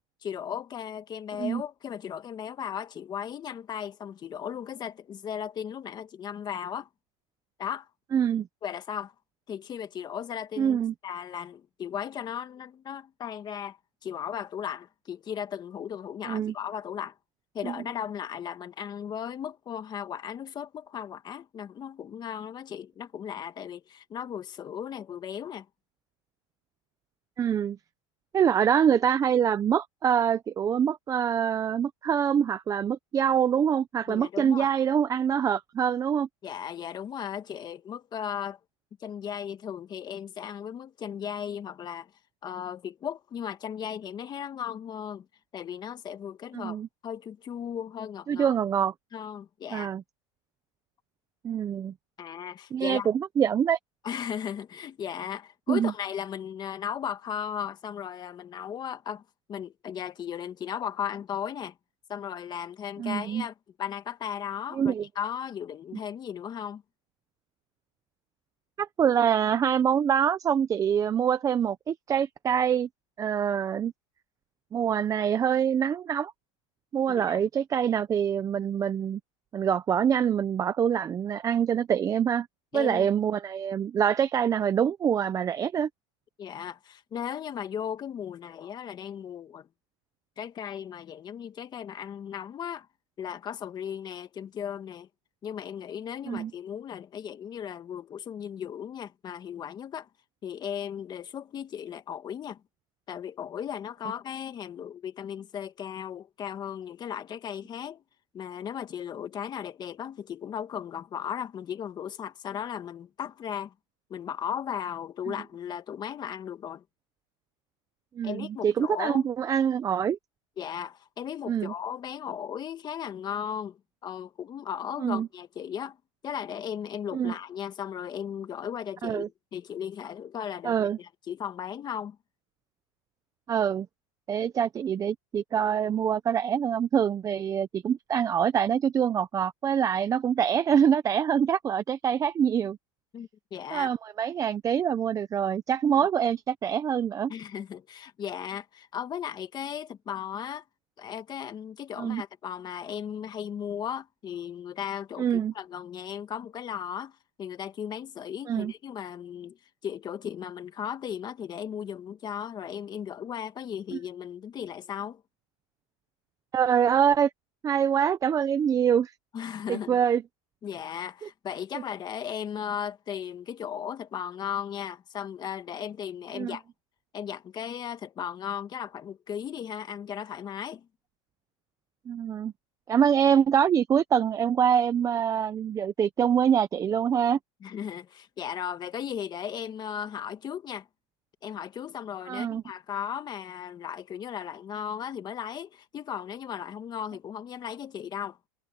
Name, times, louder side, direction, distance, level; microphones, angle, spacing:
voice 1, 0.2-6.9 7.6-7.9 8.6-9.1 9.5-17.1 17.5-25.6 34.1-34.7 36.4-38.6 39.0-42.1 42.4-45.2 45.5-48.6 49.1-49.9 52.2-53.1 54.0-59.2 59.5-61.7 62.1-63.5 63.8-66.8 77.1-77.4 82.7-83.1 86.4-89.7 90.4-92.9 93.2-95.1 95.4-100.1 100.4-102.6 103.1-108.0 108.3-113.7 114.1-116.8 118.2-119.3 120.6-126.0 126.2-132.2 143.1-143.9 146.0-146.1 147.3-150.6 151.0-159.6 159.8-165.2 169.3-170.0 170.6-176.6 177.1-180.9 187.6-190.9 191.4-198.4, left 9 dB, 25° left, 1.8 m, -36 dB
voice 2, 8.1-8.5 10.6-10.9 16.3-16.5 17.6-17.7 27.4-27.8 28.3-36.3 46.5-46.9 48.3-48.9 49.7-50.0 51.4-51.9 52.7-53.8 55.7-55.9 63.0-63.4 64.8-65.0 68.8-72.9 73.2-73.9 74.7-76.3 76.9-79.2 79.5-82.5 82.7-85.9 96.3-96.5 115.3-115.4 118.2-120.2 121.5-121.7 125.0-125.3 127.1-127.3 129.0-129.3 130.6-131.0 133.5-133.9 134.3-142.8 143.7-147.3 152.0-152.2 155.2-155.5 158.5-158.7 163.9-164.0 166.5-167.3 167.6-169.1 169.7-170.2 176.3-176.6 182.1-182.5 182.9-187.4 192.3-192.6, right 8 dB, 20° right, 0.8 m, -25 dB
supercardioid pair, 140°, 18 cm